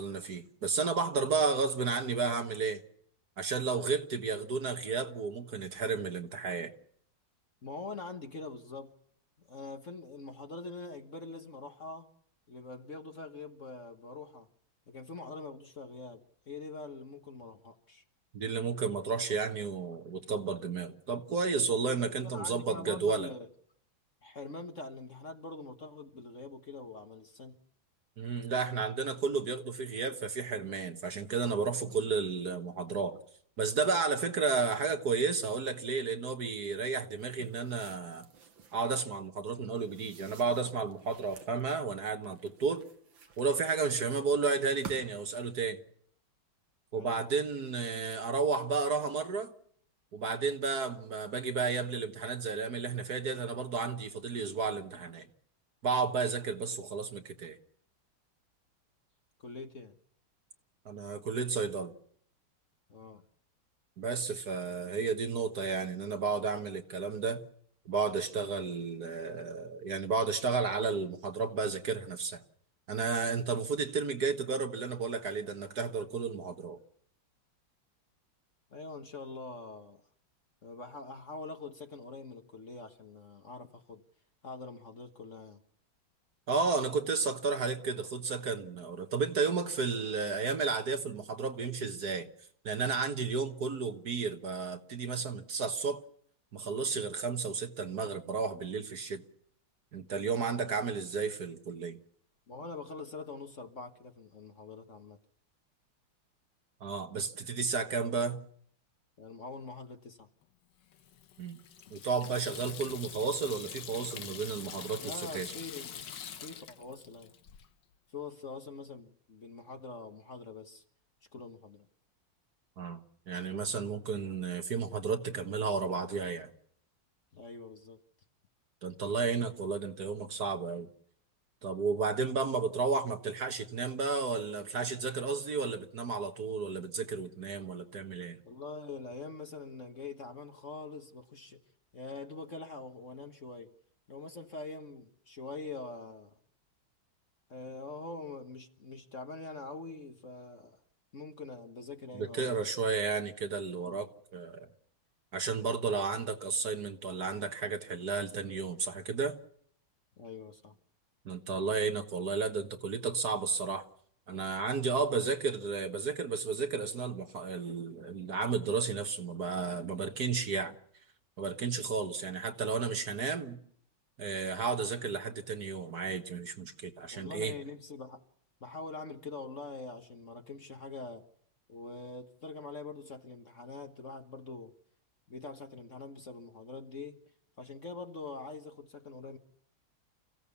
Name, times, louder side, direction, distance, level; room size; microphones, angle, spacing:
voice 1, 0.0-2.8 3.4-6.7 18.3-23.3 28.2-33.2 33.6-38.3 38.7-42.8 43.4-45.8 46.9-49.5 50.1-55.3 55.8-57.6 60.8-61.9 64.0-67.4 67.8-72.4 72.9-76.8 86.5-92.3 92.6-96.0 96.5-99.2 99.9-102.0 106.8-108.4 111.4-111.6 111.9-115.5 122.8-123.0 123.3-126.5 128.8-130.9 131.6-138.4 152.1-154.7 155.3-159.4 161.2-163.8 164.3-170.7 171.4-173.6 174.2-177.5, right 5 dB, 55° right, 1.8 m, -32 dB
voice 2, 7.6-8.9 9.4-12.1 12.5-14.5 14.9-18.0 22.2-23.5 24.2-27.6 46.9-47.2 56.8-56.9 59.4-59.9 62.9-63.2 78.7-80.0 80.6-84.0 84.4-85.6 102.5-105.2 109.2-110.3 115.0-117.3 118.1-120.8 121.3-121.9 127.3-128.0 138.4-141.6 141.9-143.7 144.1-146.3 147.5-150.8 151.1-152.7 153.8-154.1 160.2-160.7 177.1-178.2 178.6-181.2 181.7-184.7 185.3-187.2 187.6-189.4, left 3 dB, 40° left, 1.5 m, -44 dB
sound 1, 37.2-38.9 39.7-41.6 42.2-43.8 44.5-45.3, right 7 dB, 75° right, 2.3 m, -51 dB
Water tap faucet / Sink (filling or washing), 110.9-117.7, left 8 dB, 65° left, 1.7 m, -45 dB
29.0 x 16.0 x 7.1 m
omnidirectional pair, 2.2 m